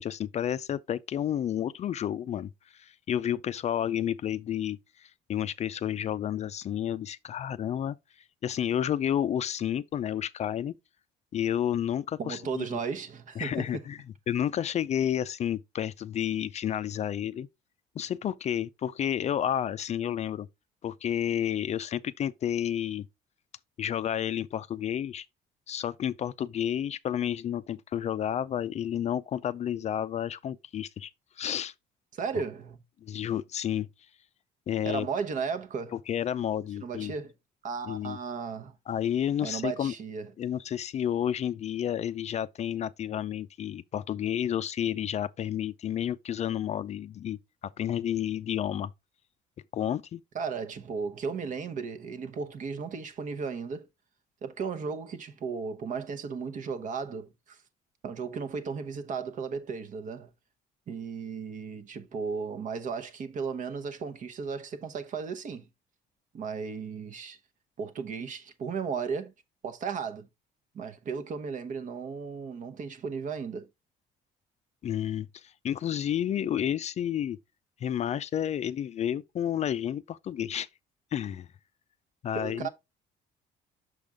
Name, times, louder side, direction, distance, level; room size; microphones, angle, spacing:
voice 1, 0.0-8.0 8.4-10.7 11.3-12.6 13.4-14.0 14.3-17.5 18.0-20.5 20.8-23.1 23.8-25.3 25.7-31.1 31.4-31.7 33.0-33.9 34.7-35.1 36.1-37.1 37.9-38.2 38.9-39.9 40.4-47.4 47.8-48.9 49.7-50.2 74.8-77.4 77.8-80.7 81.1-81.5 82.2-82.7, left 10 dB, 40° left, 0.4 m, -31 dB
voice 2, 12.2-13.8 32.1-32.8 34.8-36.0 36.8-37.3 37.6-38.8 39.4-40.3 50.3-53.9 54.4-57.6 58.0-60.3 60.9-65.7 66.3-67.4 67.8-69.3 69.6-70.3 70.7-73.7 82.3-82.7, right 5 dB, 50° right, 0.9 m, -35 dB
6.3 x 5.1 x 3.4 m
cardioid pair, 110°, 17 cm